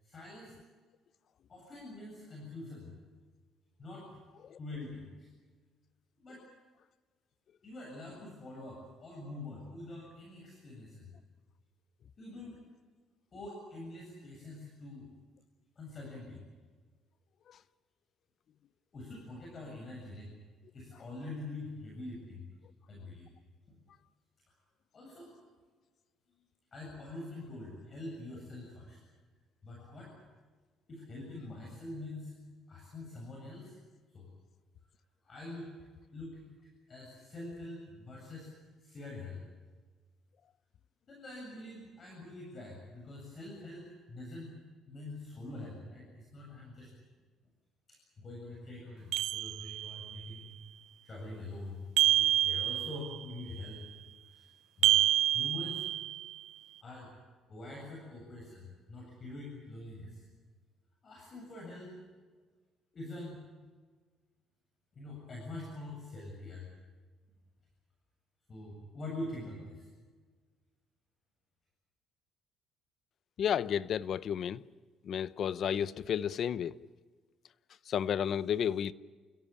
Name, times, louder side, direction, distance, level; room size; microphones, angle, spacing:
voice 1, 0.0-0.5 1.5-3.0 3.8-4.2 4.6-5.3 6.2-6.4 7.6-11.0 12.2-12.6 13.3-15.1 15.8-16.4 18.9-20.3 20.7-22.5 22.9-23.3 23.7-23.8 24.9-25.4 26.7-29.0 29.6-30.1 30.9-32.3 32.7-33.8 34.1-34.3 35.2-35.7 36.1-36.5 36.9-38.5 38.8-39.4 41.1-44.6 44.9-46.9 47.9-50.5 51.0-53.8 54.3-54.5 54.8-55.0 55.3-55.8 56.8-57.1 57.5-60.2 61.0-61.9 62.9-63.4 64.9-66.7 68.5-69.9, left 2 dB, 35° left, 7.7 m, -45 dB
sound 1, 49.1-50.1 52.0-53.2 54.8-56.3, right 13 dB, 75° right, 0.7 m, -28 dB
voice 2, 73.4-74.6 75.0-76.7 77.9-78.9, left 9 dB, 50° left, 0.8 m, -32 dB
29.5 x 17.0 x 8.5 m
cardioid pair, 130°, 0 cm